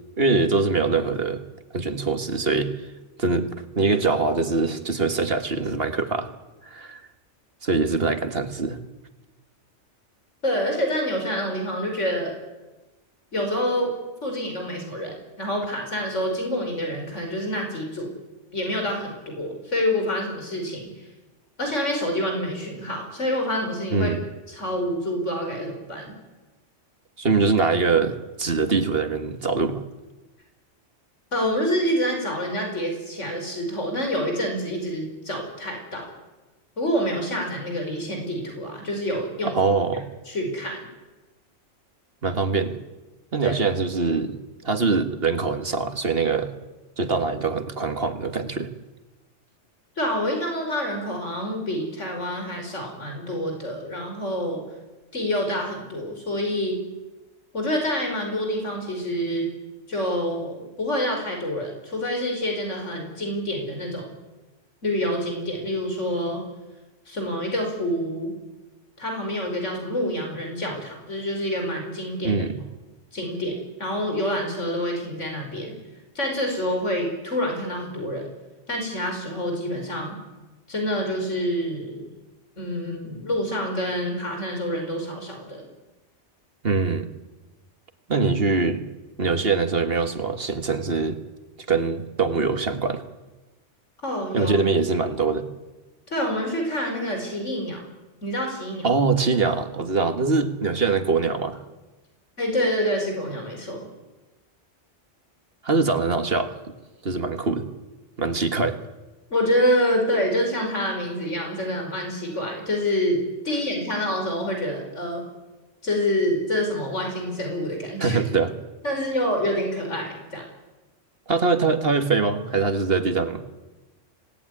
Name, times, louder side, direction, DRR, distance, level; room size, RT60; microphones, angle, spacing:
voice 1, 0.2-1.4 1.7-2.7 3.2-3.5 3.8-6.3 6.6-7.0 7.6-8.8 23.9-24.2 27.2-29.8 39.4-40.0 42.2-42.7 43.3-44.4 44.6-46.5 47.0-48.7 72.2-72.6 86.6-87.1 88.1-88.8 89.2-91.2 91.7-93.0 94.3-95.5 98.8-101.6 105.6-106.5 107.0-107.7 108.2-108.8 118.0-118.5 121.3-123.4, right 4 dB, 55° right, 8 dB, 2.0 m, -23 dB
voice 2, 10.4-12.4 13.3-13.9 14.2-18.1 18.5-20.9 21.6-24.1 24.5-26.1 31.3-36.1 36.8-39.6 40.3-40.8 43.4-43.5 50.0-54.6 55.1-56.8 57.5-59.5 59.9-64.1 64.8-66.4 67.1-68.3 69.0-72.4 73.1-75.8 76.2-78.3 78.7-80.1 80.7-82.1 82.6-85.7 94.0-94.5 96.1-97.8 98.2-98.9 102.4-103.9 109.3-115.2 115.8-118.2 118.8-120.5, equal, 80° left, 3 dB, 5.3 m, -27 dB
26.0 x 18.0 x 9.9 m, 1.1 s
omnidirectional pair, 1.2 m